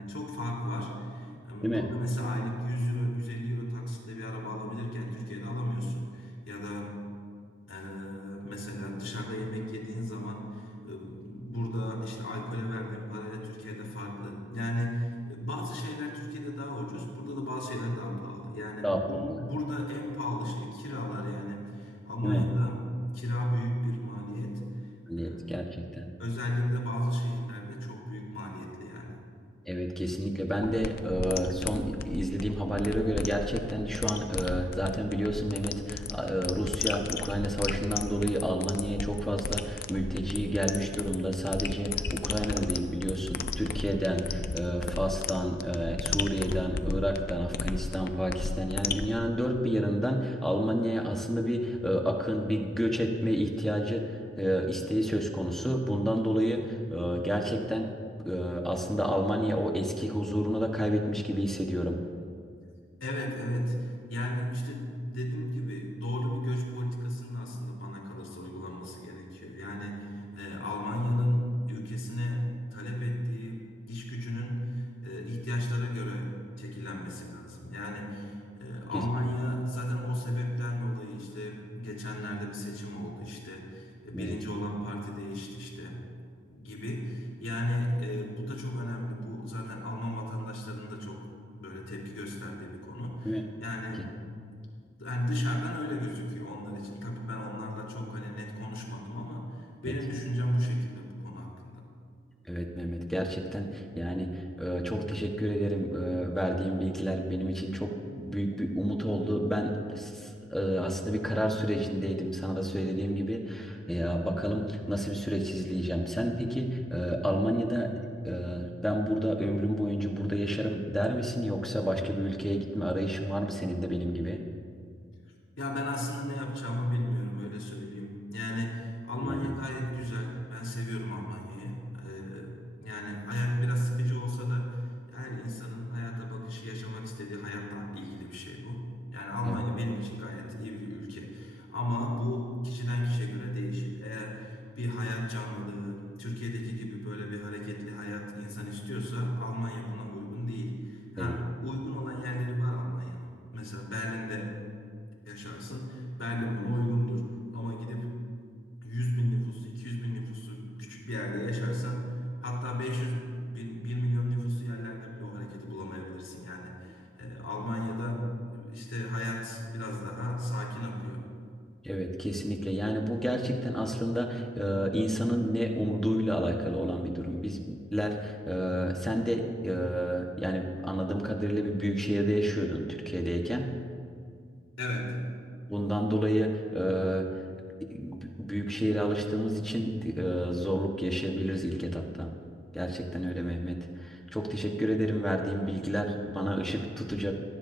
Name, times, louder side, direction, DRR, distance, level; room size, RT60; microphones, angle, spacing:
voice 1, 0.0-6.9 7.7-24.7 25.1-25.9 26.2-29.2 63.0-86.1 86.5-91.2 91.5-94.1 95.0-101.9 125.6-154.5 155.3-158.2 158.8-171.2 184.8-185.2, equal, 85° left, -2 dB, 3.6 m, -34 dB
voice 2, 18.8-19.4 22.2-22.4 25.1-25.7 25.9-26.1 29.7-57.8 58.2-62.0 78.9-79.0 84.1-84.3 93.2-93.4 102.4-117.9 118.2-124.4 129.2-129.5 139.4-139.6 151.2-151.4 171.8-183.7 185.7-187.3 187.8-192.3 192.7-197.3, equal, ahead, 1 dB, 1.1 m, -30 dB
sound 1, 30.6-49.1, left 4 dB, 50° left, 0.6 m, -34 dB
23.0 x 17.5 x 2.6 m, 2.1 s
head